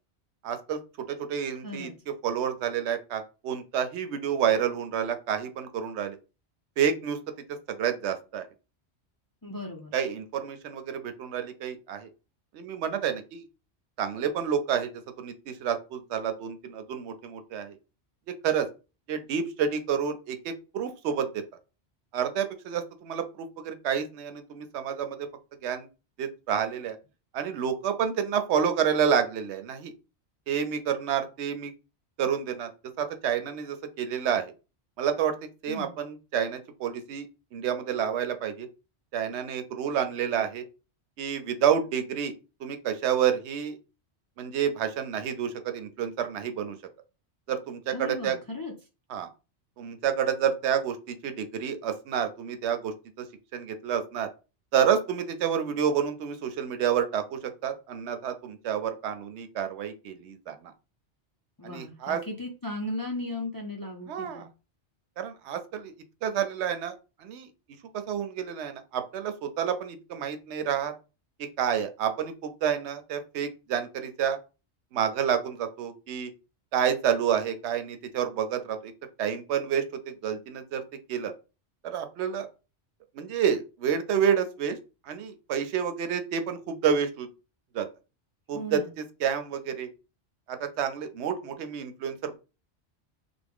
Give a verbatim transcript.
आजकाल छोटे-छोटे यांचे हं, हं. इतके फॉलोअर्स झालेले आहेत का कोणताही व्हिडिओ व्हायरल होऊन राहिला, काही पण करून राहिले. फेक न्यूज तर त्याच्यात सगळ्यात जास्त आहे. बरोबर. काही इन्फॉर्मेशन वगैरे भेटून राहिली काही आहे. म्हणजे मी म्हणत आहे ना, की चांगले पण लोक आहेत. जसं तो नितीश राजपूत झाला, दोन तीन अजून मोठे-मोठे आहे. जे खरंच जे डीप स्टडी करून एक-एक प्रूफ सोबत देतात. अर्ध्यापेक्षा जास्त तुम्हाला प्रूफ वगैरे काहीच नाही आणि तुम्ही समाजामध्ये फक्त ज्ञान देत राहिलेले आहे आणि लोकं पण त्यांना फॉलो करायला लागलेले आहे. नाही, हे मी करणार, ते मी करून देणार. जसं आता चायनाने जसं केलेलं आहे. मला तर वाटतं सेम हं. आपण चायनाची पॉलिसी इंडियामध्ये लावायला पाहिजे. चायनाने एक रूल आणलेला आहे की विदाऊट डिग्री तुम्ही कशावरही म्हणजे भाषण नाही देऊ शकत, इन्फ्लुएन्सर नाही बनू शकत. जर तुमच्याकडे अरे त्या वाह! खरंच? हां, तुमच्याकडे जर त्या गोष्टीची डिग्री असणार, तुम्ही त्या गोष्टीचं शिक्षण घेतलं असणार, तरच तुम्ही त्याच्यावर व्हिडिओ बनवून तुम्ही सोशल मीडियावर टाकू शकतात. अन्यथा तुमच्यावर कानूनी कारवाई केली जाणार. आणि वाह! हा हा किती चांगला नियम त्याने लागू केलाय. हां. कारण आजकाल इतकं झालेलं आहे ना आणि इश्यू कसा होऊन गेलेला आहे ना, आपल्याला स्वतःला पण इतकं माहीत नाही राहत, की काय आहे. आपणही खूपदा आहे ना, त्या फेक जानकारीच्या मागं लागून जातो, की काय चालू आहे, काय नाही त्याच्यावर बघत राहतो. एक तर टाईम पण वेस्ट होते. गलतीनं जर ते केलं, तर आपल्याला म्हणजे वेळ तर वेळच वेस्ट आणि पैसे वगैरे ते पण खूपदा वेस्ट होत जातात. हो खूपदा ना. तिचे स्कॅम वगैरे. आता चांगले मोठमोठे मी इन्फ्लुएन्सर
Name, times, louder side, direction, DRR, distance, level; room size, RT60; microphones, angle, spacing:
voice 1, 0.4-0.8 1.1-1.9 2.2-6.2 6.8-7.2 7.7-8.5 9.9-12.1 12.5-13.5 14.0-17.8 18.3-18.7 19.1-21.4 22.1-25.3 25.6-25.9 26.2-27.0 27.3-29.9 30.5-31.7 32.2-32.7 33.0-34.5 35.0-35.3 35.6-37.3 37.5-38.7 39.1-40.6 41.2-42.3 42.6-43.8 44.4-46.8 47.5-48.4 49.1-49.3 49.8-53.3 53.5-54.3 54.7-60.7 61.6-62.2 64.1-64.5 65.2-65.9 66.2-66.9 67.2-67.5 67.9-70.9 71.4-74.4 74.9-76.3 76.7-78.9 79.2-80.8 81.1-81.3 81.8-82.5 83.1-84.8 85.0-87.3 87.7-87.9 88.5-88.8 89.2-89.9 90.5-92.4, right 8 dB, 80° right, 9 dB, 0.8 m, -29 dB
voice 2, 9.4-9.9 35.7-35.9 47.9-48.7 61.6-64.5 88.5-88.9, left 1 dB, 35° left, 1 dB, 0.3 m, -36 dB
3.3 x 2.2 x 3.4 m, 0.31 s
omnidirectional pair, 1.1 m